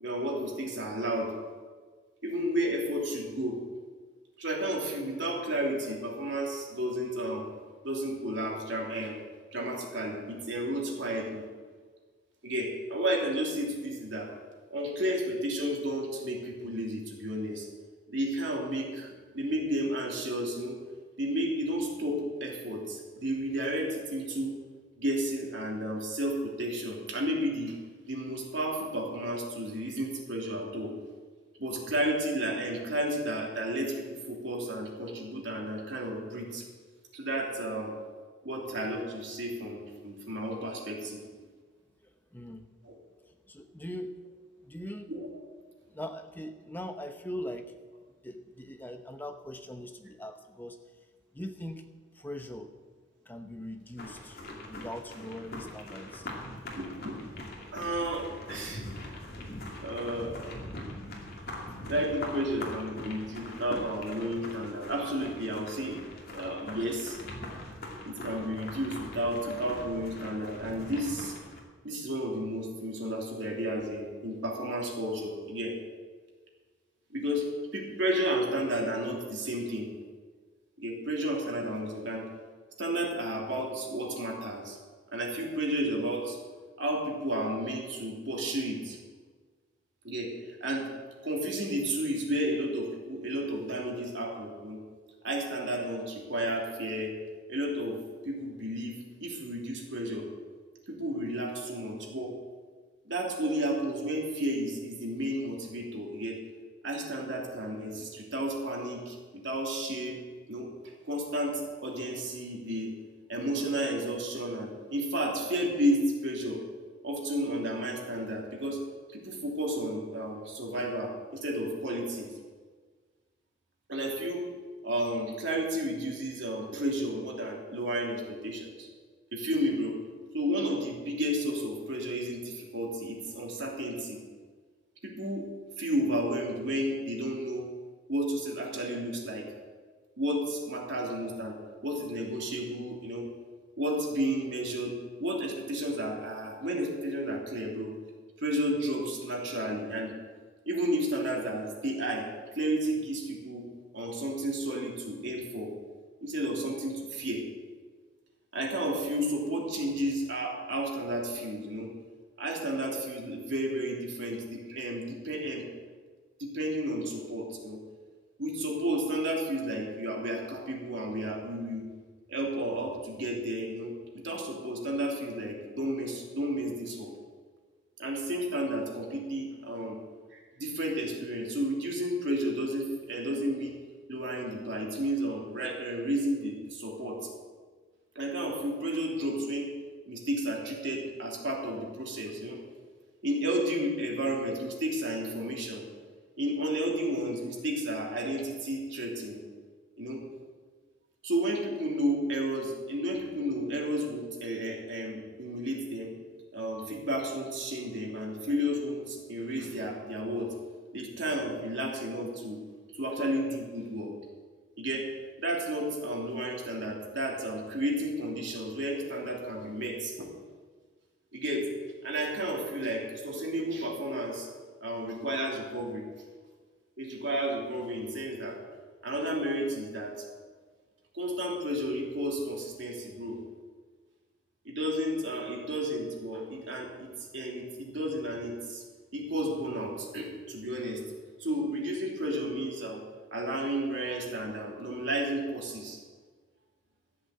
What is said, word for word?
when what mistakes are allowed, even where effort should go. So I kind of feel without clarity, performance doesn't um, doesn't collapse dram- um, dramatically. It erodes quietly. Okay, and what I can just say to this is that unclear expectations don't make people lazy. To be honest, they kind of make they make them anxious. You know, they make they don't stop effort. They redirect it into guessing and um, self-protection. And maybe the the most powerful performance tools isn't pressure at all, but clarity like and clarity that, that lets people focus and contribute and, and kind of breathe. So that's um, what I love to say from, from, from my own perspective. Mm. So do you do you now? Okay, now I feel like the, the, uh, another question needs to be asked because do you think pressure can be reduced without lowering standards? Um, uh, that good question can be reduced without um, lowering standards. Absolutely, I would say uh, yes. It can be reduced without without lowering standards, and this. This is one of the most misunderstood ideas in, in performance culture again. Because pe- pressure and standard are not the same thing. Okay, pressure and standard are not the same thing. Standards are about what matters. And I feel pressure is about how people are made to pursue it. Okay, and confusing the two is where a lot of people, a lot of damages happen. You know, high standard don't require fear. A lot of people believe if we reduce pressure, people will relax too much, but that only happens when fear is, is the main motivator. Again, high standards can exist without panic, without shame, you know, constant urgency, the emotional exhaustion, and in fact, fear-based pressure often undermines standards because people focus on um, survival instead of quality. And I feel um, clarity reduces um, pressure more than lowering expectations. You feel me, bro? So one of the biggest sources of pressure isn't difficulty, it's uncertainty. People feel overwhelmed when they don't know what success actually looks like, what matters most and what is negotiable, you know, what's being measured, what expectations are, are when expectations are clear, bro, pressure drops naturally, and even if standards are stay high, clarity gives people on something solid to aim for instead of something to fear. I kind of feel support changes how, how standard feels, you know. High standard feels very, very different um, depend, um, depending on support. You know. With support, standard feels like we are, we are capable and we are we will help or help to get there. You know. Without support, standard feels like don't mess don't mess this up. And same standards, completely um, different experience. So reducing pressure doesn't uh, doesn't mean lowering the bar. It means um, right, uh, raising the, the support. I kind of feel pressure drops when mistakes are treated as part of the process. You know, in healthy environments, mistakes are information. In unhealthy ones, mistakes are identity threatening. You know, so when people know errors, and when people know errors won't uh, um, humiliate them, um, feedbacks won't shame them, and failures won't erase their their worth, they kind of relax enough to to actually do good work. You get. That's not um, lowering standards, that's um, creating conditions where standards can be met. You get? And I kind of feel like sustainable performance um, requires recovery. It requires recovery in the sense that another merit is that constant pressure equals consistency, bro. It doesn't, uh, it doesn't, but it and it's uh, it, it doesn't and it equals burnout. To be honest, so reducing pressure means um, allowing rest and um, normalizing pauses.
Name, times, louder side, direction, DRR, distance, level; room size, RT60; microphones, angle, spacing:
voice 1, 0.0-1.3 2.2-3.6 4.4-7.5 7.8-9.2 9.5-11.5 12.4-14.3 14.7-17.7 18.1-20.8 21.2-24.6 25.0-27.8 28.1-30.9 31.6-36.6 37.1-37.9 38.4-41.2 42.8-43.0 45.1-45.2 56.8-57.2 57.7-59.1 59.8-60.4 61.9-66.0 66.3-67.2 68.0-71.4 71.8-75.8 77.1-79.9 80.8-82.2 82.8-84.8 85.1-86.4 86.8-89.0 90.0-90.3 90.6-90.9 91.2-94.8 95.2-97.2 97.5-98.0 98.2-100.3 100.9-102.3 103.0-106.4 106.8-109.2 109.4-110.2 110.5-110.7 111.0-113.0 113.3-116.6 117.0-118.8 119.1-122.3 123.9-124.4 124.8-128.9 129.3-130.0 130.3-134.2 135.0-135.5 135.8-137.7 138.1-139.5 140.2-141.6 141.8-143.3 143.8-144.9 145.2-147.9 148.4-150.1 150.7-153.7 153.9-155.7 156.2-157.5 158.5-161.9 162.4-165.6 166.4-167.8 168.4-171.9 172.3-177.1 178.0-180.0 180.3-183.8 184.1-187.3 188.1-189.7 190.1-192.6 193.2-195.9 196.4-199.4 200.0-200.2 201.2-206.1 206.5-210.5 210.9-212.6 213.0-214.1 214.8-215.1 215.4-220.3 221.3-221.7 222.0-224.5 224.8-226.1 227.0-228.6 229.0-230.2 231.1-233.4 234.6-238.8 239.1-241.0 241.4-243.0 243.3-246.0, equal, 70° right, -1 dB, 3.1 m, -32 dB
voice 2, 42.0-42.6 43.5-44.2 44.6-45.1 45.9-47.7 48.2-50.8 51.3-51.8 52.1-52.7 53.3-54.4 54.7-56.3, left 1 dB, 10° left, 6 dB, 0.9 m, -41 dB
sound 1, 54.0-71.6, left 1 dB, 50° left, 2.6 m, -42 dB
13.5 x 8.3 x 7.8 m, 1.5 s
head